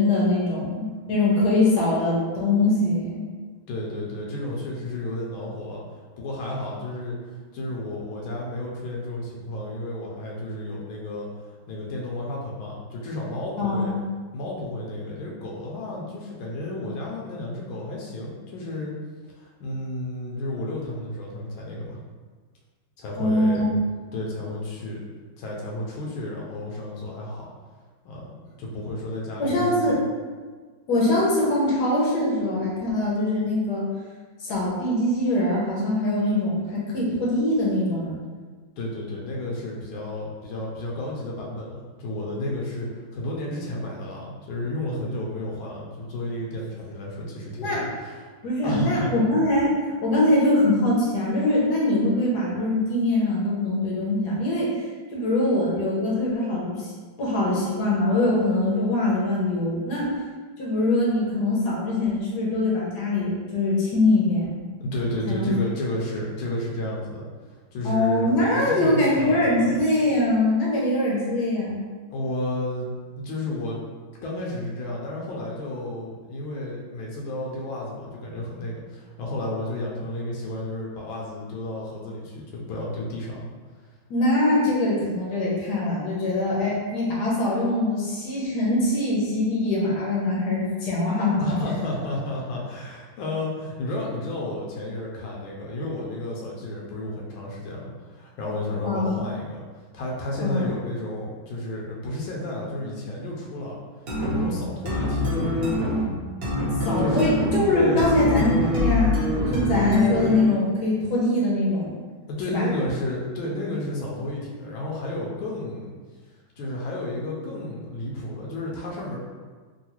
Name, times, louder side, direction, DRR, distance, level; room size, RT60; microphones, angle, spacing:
voice 1, 0.0-3.3 13.6-14.0 23.2-23.8 29.4-30.0 30.9-33.9 34.4-38.1 47.6-47.8 48.4-54.7 55.1-56.9 57.2-60.1 60.6-64.6 65.3-65.5 67.8-71.9 84.1-91.7 98.8-99.2 100.4-100.6 106.8-111.9 112.5-112.7, left 2 dB, 65° left, -5 dB, 1.1 m, -23 dB
voice 2, 3.7-5.8 6.2-7.2 7.5-11.3 11.7-13.9 14.3-18.9 19.4-22.0 23.0-23.6 24.1-25.0 25.4-27.5 28.0-28.3 28.6-30.0 38.8-48.3 48.6-49.1 64.8-67.3 67.7-69.7 72.1-73.8 74.2-83.4 91.4-99.6 99.9-103.8 104.2-105.5 107.0-107.3 107.7-108.5 112.3-115.9 116.6-119.2, left 1 dB, 85° left, -3 dB, 1.5 m, -32 dB
sound 1, 104.1-110.5, left 1 dB, 75° right, 0.5 m, -25 dB
3.7 x 2.3 x 2.9 m, 1.4 s
omnidirectional pair, 2.2 m